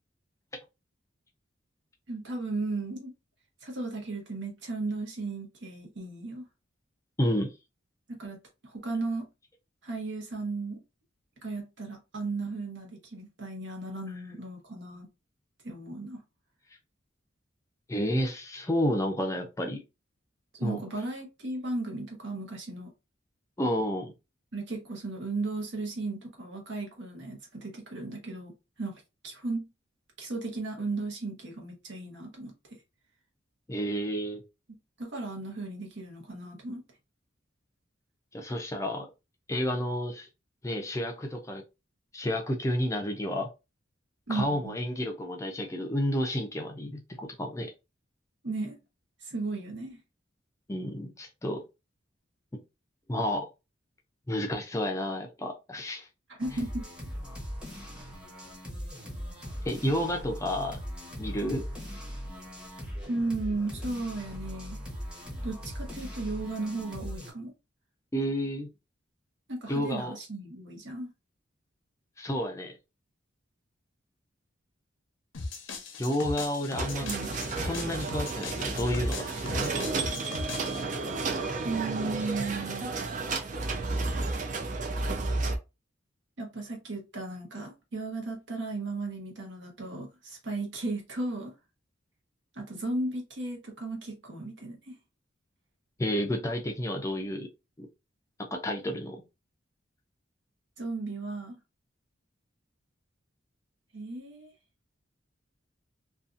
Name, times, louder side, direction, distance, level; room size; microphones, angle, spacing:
voice 1, 2.1-3.1 3.6-6.4 8.1-8.4 8.6-9.3 9.8-10.8 11.4-15.1 15.6-16.2 20.6-22.9 24.5-29.7 30.2-32.5 35.0-36.8 44.3-44.8 48.4-48.8 49.2-50.0 56.3-56.8 63.1-64.8 65.4-67.5 69.5-71.1 77.0-77.3 81.6-82.9 86.4-91.5 92.5-94.9 100.8-101.6 103.9-104.5, right 2 dB, 65° right, 1.0 m, -35 dB
voice 2, 7.2-7.5 17.9-19.8 20.6-20.8 23.6-24.1 33.7-34.4 38.3-39.1 39.5-40.3 40.6-41.6 42.1-43.5 44.3-47.7 50.7-51.6 53.1-53.5 54.3-56.1 59.6-60.8 61.2-61.6 68.1-68.7 69.7-70.1 72.2-72.7 76.0-77.1 77.6-79.7 96.0-97.5 97.8-97.9 98.4-99.2, equal, 15° left, 0.4 m, -30 dB
sound 1, 56.4-67.3, equal, 5° right, 0.9 m, -40 dB
sound 2, 75.3-80.8, left 3 dB, 80° left, 0.6 m, -38 dB
sound 3, 76.8-85.6, right 3 dB, 40° right, 0.5 m, -32 dB
2.6 x 2.4 x 2.4 m
head